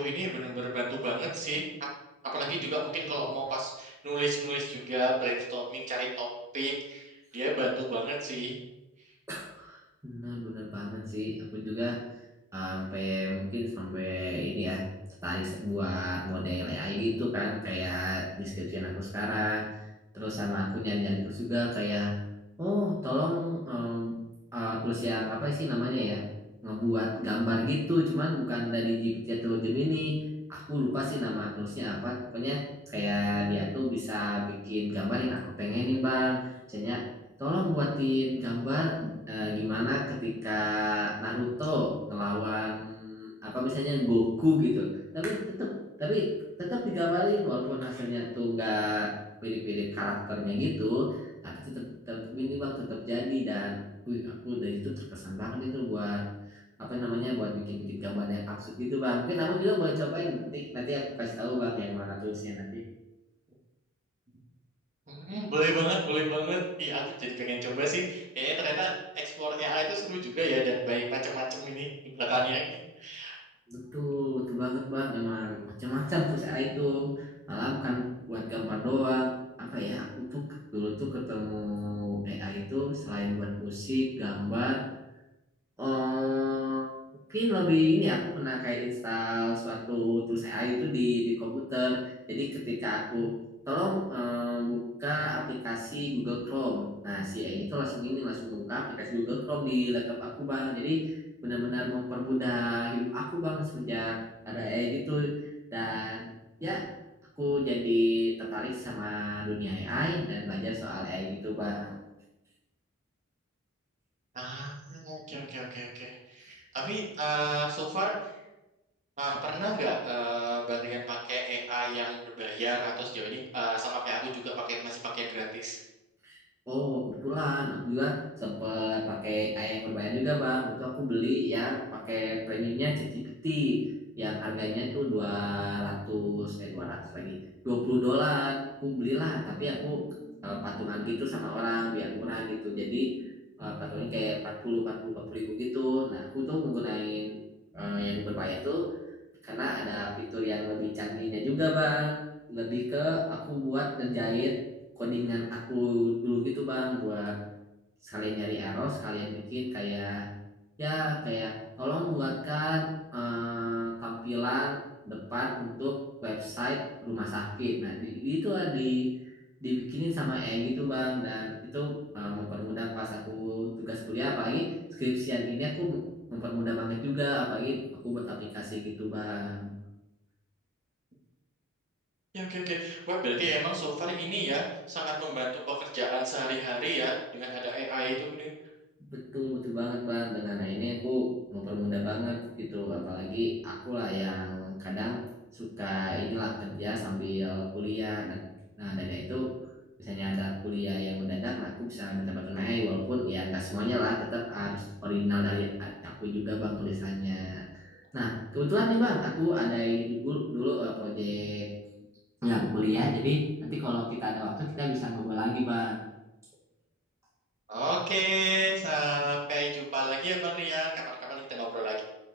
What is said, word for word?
Ini bener-bener bantu banget sih, ap apalagi juga mungkin kalau mau pas nulis-nulis juga, brainstorming, cari topik, dia bantu banget sih. Bener bener banget sih, aku juga sampai mungkin sampai ini ya, tertarik se buat model A I gitu kan, kayak di skripsian aku sekarang. Terus sama aku nyari-nyari terus juga kayak, "Oh tolong, mmm, eee, tools yang apa sih namanya ya, ngebuat gambar gitu, cuman bukan dari G P T atau Gemini." Aku lupa sih nama toolsnya apa, pokoknya kayak dia tuh bisa bikin gambar yang aku pengenin, Bang. Misalnya, "Tolong buatin gambar, eee, gimana ketika Naruto ngelawan apa misalnya Goku gitu, tapi tetep tapi tetep digambarin walaupun hasilnya tuh nggak mirip-mirip karakternya gitu, tapi tetep tetep ini Bang, tetep jadi." Dan, wih aku dari situ terkesan banget itu buat apa namanya, buat bikin-bikin gambar yang absurd gitu, Bang. Mungkin Abang juga boleh cobain, nanti nanti aku kasih tahu, Bang, yang mana toolsnya nanti. Mmm, boleh banget boleh banget. Ih, aku jadi pengen coba sih. Kayaknya ternyata explore A I itu seru juga ya dan banyak macam-macam ini gerakannya. Betul, betul banget Bang, emang macam-macam tuh saya itu. Malah bukan buat gambar doang. Apa ya, aku tuh ke- dulu tuh ketemu A I itu selain buat musik, gambar, eh mungkin lebih ini aku pernah kayak install suatu tools A I itu di di komputer. Jadi ketika aku tolong eh, buka aplikasi Google Chrome. Nah, si A I itu langsung ini langsung buka aplikasi Google Chrome di laptop aku, Bang. Jadi benar-benar mempermudah hidup aku, Bang, semenjak ada A I gitu. Dan ya aku jadi tertarik sama dunia A I dan belajar soal A I gitu, Bang. Ah, oke oke oke oke. Tapi, eee, so far, eee, pernah nggak, eee, Bang Rian pakai A I yang berbayar atau sejauh ini, eee, sama kayak aku juga pakai masih pakai yang gratis? Oh, kebetulan aku juga sempet pakai A I yang berbayar juga, Bang. Itu aku beli yang pakai premiumnya ChatGPT yang harganya tuh dua ratus eh dua ratus lagi. Dua puluh dolar. Aku belilah, tapi aku eh, patungan gitu sama orang biar murah gitu. Jadi eh, patungnya kayak empat puluh empat puluh lima puluh ribu gitu. Nah, aku tuh menggunakan eh, yang berbayar tuh karena ada fitur yang lebih canggihnya juga, Bang. Lebih ke aku buat ngerjain codingan aku dulu gitu Bang, buat sekalian nyari error, sekalian bikin kayak ya kayak tolong buatkan eh, tampilan depan untuk website rumah sakit. Nah, di, itu lah di dibikinin sama A I gitu Bang, dan itu eh, mempermudah pas aku tugas kuliah, apalagi skripsian ini aku mempermudah banget juga, apalagi aku buat aplikasi gitu Bang. Ya, oke oke. Wah, berarti emang so far ini ya, sangat membantu pekerjaan sehari-hari ya, dengan ada A I itu nih. Betul, betul banget Bang. Dengan nah ini aku mempermudah banget gitu. Apalagi aku lah yang kadang suka inilah kerja sambil kuliah. Nah, nah dari itu misalnya ada kuliah yang mendadak, nah aku bisa minta bantuan A I walaupun ya nggak semuanya lah, tetap harus original dari aku juga Bang tulisannya. Nah, kebetulan nih Bang, aku ada ini dulu dulu eh, proyek yang kuliah. Jadi nanti kalau kita ada waktu kita bisa ngobrol lagi Bang. Oke, sampai jumpa lagi ya Bang Rian. Kapan-kapan kita ngobrol lagi.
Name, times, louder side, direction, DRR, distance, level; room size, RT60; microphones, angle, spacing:
voice 1, 0.0-1.7 2.3-6.3 6.5-8.6 65.1-73.4 75.4-75.7 114.3-118.3 119.2-125.8 182.3-188.5 217.7-222.0, right 1 dB, 35° right, -1 dB, 2.3 m, -32 dB
voice 2, 9.3-12.0 12.5-14.8 15.2-19.7 20.1-22.2 22.6-24.2 24.5-26.2 26.6-30.2 30.5-37.1 37.4-46.3 46.6-49.1 49.4-53.8 54.1-62.8 73.7-80.5 80.7-84.9 85.8-86.9 87.3-93.4 93.7-106.3 106.6-106.9 107.4-112.0 126.2-126.4 126.7-133.8 134.2-137.3 137.6-143.3 143.6-147.4 147.7-148.9 149.4-152.2 152.5-154.6 155.0-157.4 158.0-160.3 160.8-169.1 169.6-176.0 176.3-179.7 189.1-195.2 195.5-198.4 198.8-199.5 200.0-211.7 212.4-216.0, left 1 dB, 15° right, -5 dB, 1.9 m, -31 dB
10.5 x 7.2 x 4.4 m, 0.96 s
head